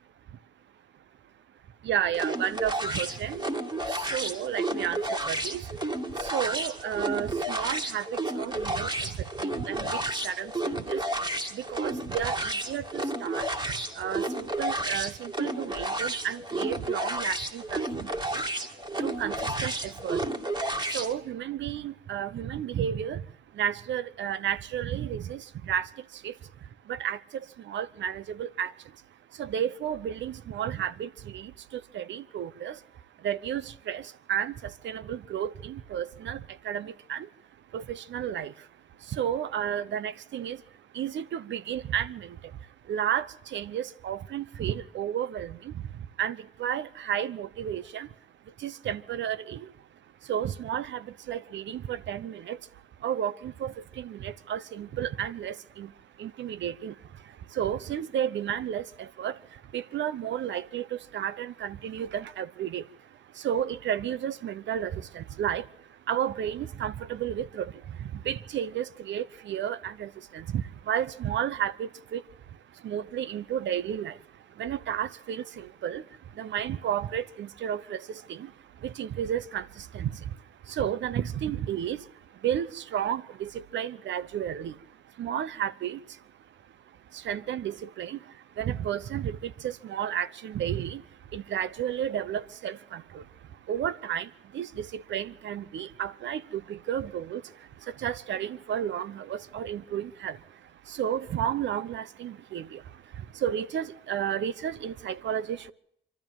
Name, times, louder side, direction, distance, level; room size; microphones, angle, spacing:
voice 1, 1.8-3.4 4.1-5.0 5.3-5.6 6.2-8.1 8.3-9.1 9.4-10.5 10.9-11.0 11.5-13.5 14.0-18.4 19.0-20.2 20.9-23.2 23.6-25.9 26.2-26.3 26.9-27.2 27.7-28.7 29.4-31.5 31.9-32.7 33.2-34.0 34.3-34.5 34.8-36.4 36.6-37.3 37.7-38.5 39.1-40.6 40.9-42.3 42.9-43.3 43.5-45.7 46.2-48.1 48.6-49.6 50.3-52.6 53.0-55.9 56.2-56.9 57.6-59.3 59.7-62.8 63.4-65.6 66.1-67.7 68.2-72.2 72.8-74.1 74.6-76.0 76.4-78.0 78.3-78.5 78.8-79.7 79.9-80.1 80.7-82.0 82.4-84.7 85.2-86.0 87.2-88.2 88.6-91.0 91.3-93.0 93.7-94.3 94.5-97.4 98.0-100.4 100.9-102.8 103.4-105.7, right 9 dB, 65° right, 0.9 m, -32 dB
sound 1, 2.1-21.1, right 1 dB, 25° right, 2.3 m, -32 dB
24.5 x 13.0 x 9.1 m
cardioid pair, 90°, 20 cm